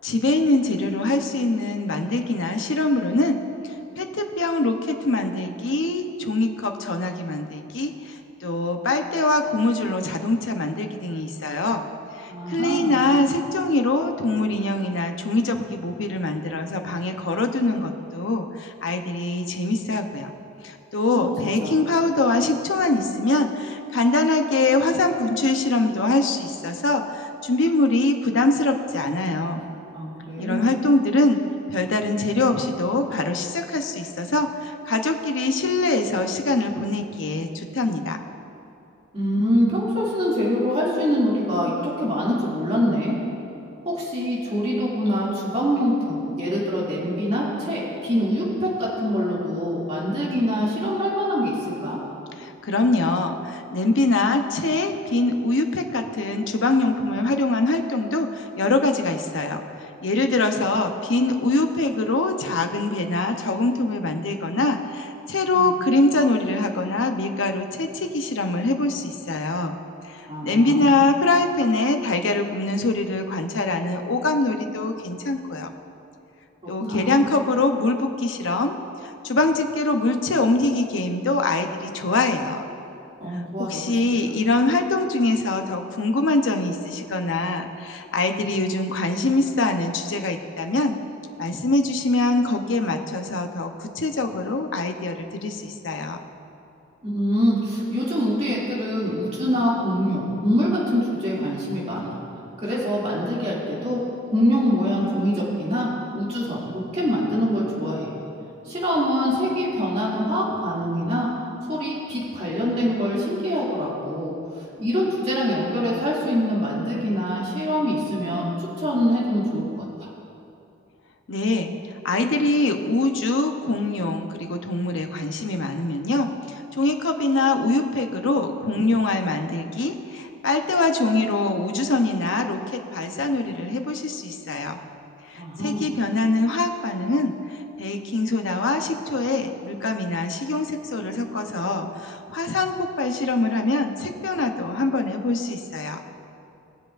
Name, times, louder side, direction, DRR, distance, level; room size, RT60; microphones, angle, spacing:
voice 1, 0.0-3.4 3.6-11.8 12.1-20.3 20.6-29.7 30.4-31.4 31.7-38.2 52.4-69.8 70.0-75.7 76.7-78.8 79.0-82.6 83.3-91.0 91.4-96.2 121.3-134.8 135.3-146.0, left 2 dB, 70° left, 6 dB, 0.8 m, -23 dB
voice 2, 12.3-13.0 21.1-21.3 21.6-21.7 29.9-30.6 39.1-43.1 43.8-52.0 65.5-65.7 70.3-70.9 76.8-77.2 83.2-83.8 97.0-102.2 102.6-104.0 104.3-108.1 108.7-111.3 111.6-114.3 114.8-118.5 118.8-120.1 135.3-135.9, equal, 35° right, -7 dB, 2.4 m, -24 dB
20.0 x 7.7 x 2.5 m, 2.8 s
head